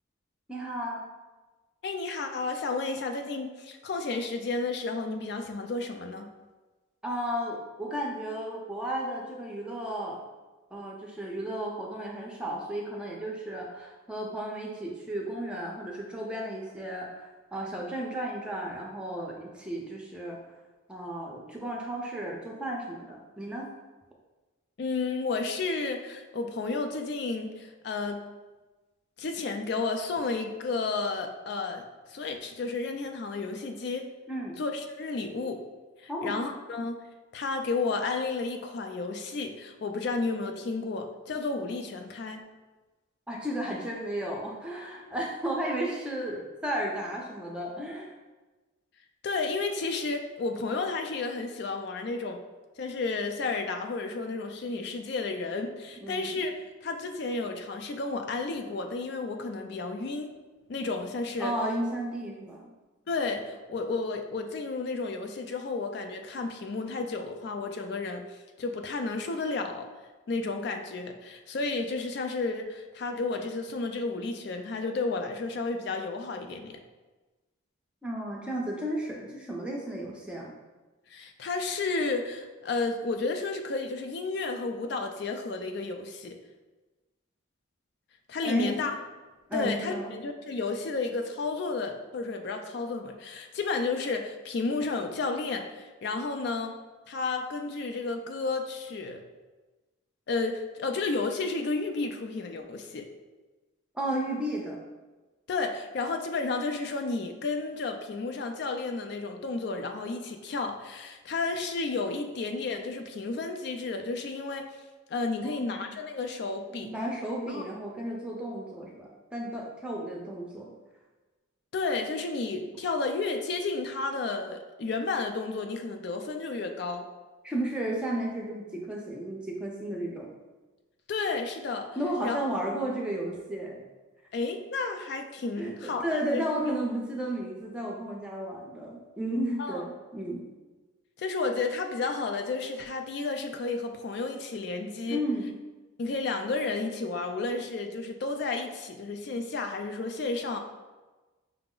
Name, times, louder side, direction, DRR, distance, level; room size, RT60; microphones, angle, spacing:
voice 1, 0.5-1.0 7.0-10.2 10.7-20.4 20.9-23.7 34.3-34.6 36.1-36.4 43.3-48.1 56.0-56.3 61.4-62.7 78.0-80.5 88.4-88.8 89.5-90.1 103.9-104.8 115.4-116.0 116.7-120.7 127.4-130.3 132.0-133.8 135.6-140.5 145.1-145.5, right 1 dB, 5° right, -2 dB, 0.5 m, -33 dB
voice 2, 1.8-6.3 24.8-28.3 29.2-31.8 32.1-34.0 34.6-35.6 36.0-37.0 37.3-42.4 49.2-52.4 52.8-60.3 60.7-61.5 63.1-69.9 70.3-76.8 81.1-86.4 88.3-88.9 89.5-96.8 97.1-99.2 100.3-103.1 105.5-114.7 115.1-116.9 117.5-117.6 121.7-127.1 131.1-131.9 132.2-132.4 134.3-136.4 139.6-139.8 141.2-145.2 146.0-150.6, left 3 dB, 55° left, 5 dB, 0.3 m, -32 dB
5.6 x 2.0 x 3.7 m, 1.2 s
head